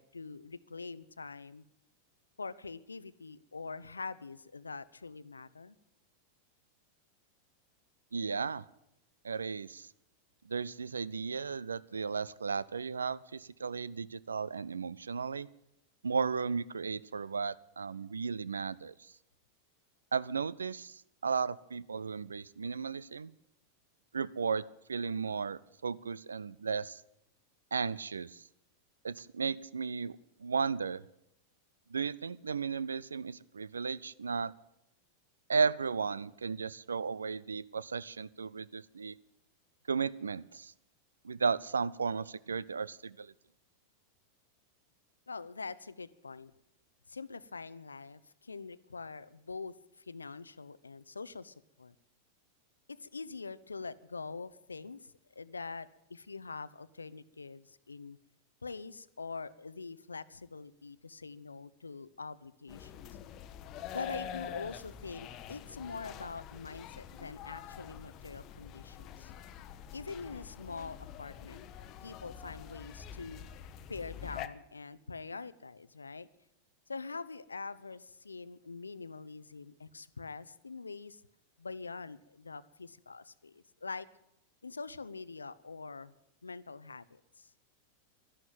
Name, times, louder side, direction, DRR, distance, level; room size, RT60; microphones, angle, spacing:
voice 1, 0.0-1.6 2.4-5.8 45.3-46.5 47.1-51.9 53.0-58.2 58.6-63.1 63.9-69.3 69.9-71.7 72.0-73.4 73.9-76.3 76.9-81.2 81.6-84.1 84.6-86.1 86.4-87.5, left 4 dB, 75° left, 17 dB, 0.6 m, -44 dB
voice 2, 8.1-8.6 9.2-9.9 10.5-15.5 16.0-19.1 20.1-23.3 24.1-27.0 27.7-28.4 29.0-31.0 31.9-34.5 35.5-39.1 39.9-40.7 41.2-43.3, right 5 dB, 75° right, 20 dB, 0.5 m, -35 dB
sound 1, 62.7-74.5, left 9 dB, 35° left, 0.9 m, -46 dB
12.5 x 11.5 x 9.1 m, 0.81 s
figure-of-eight pair, 90°, 0 cm